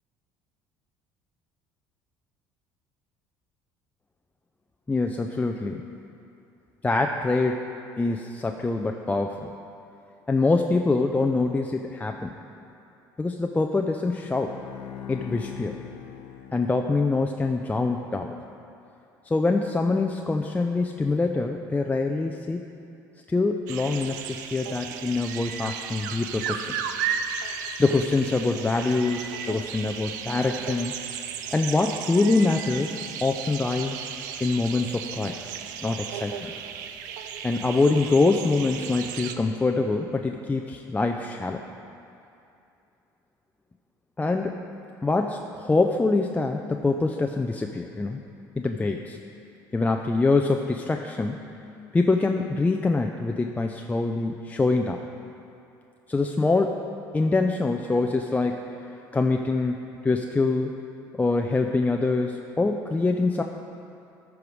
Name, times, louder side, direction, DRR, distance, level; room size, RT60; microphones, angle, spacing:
voice 1, 4.9-5.8 6.8-7.7 8.0-9.5 10.3-12.3 13.2-14.6 15.1-15.8 16.5-18.3 19.3-22.6 23.3-26.7 27.8-30.9 31.5-33.0 33.2-34.0 34.4-35.4 35.8-36.5 37.4-41.6 44.2-44.6 45.0-48.2 48.6-49.2 49.7-51.4 51.9-55.0 56.1-56.9 57.1-60.7 61.1-63.4, left 3 dB, 15° left, 3 dB, 0.5 m, -25 dB
Bowed string instrument, 14.0-17.5, left 10 dB, 75° left, 0.7 m, -41 dB
sound 1, 23.7-39.3, right 7 dB, 90° right, 0.5 m, -35 dB
13.0 x 4.7 x 4.9 m, 2.7 s
supercardioid pair, 75°, 9 cm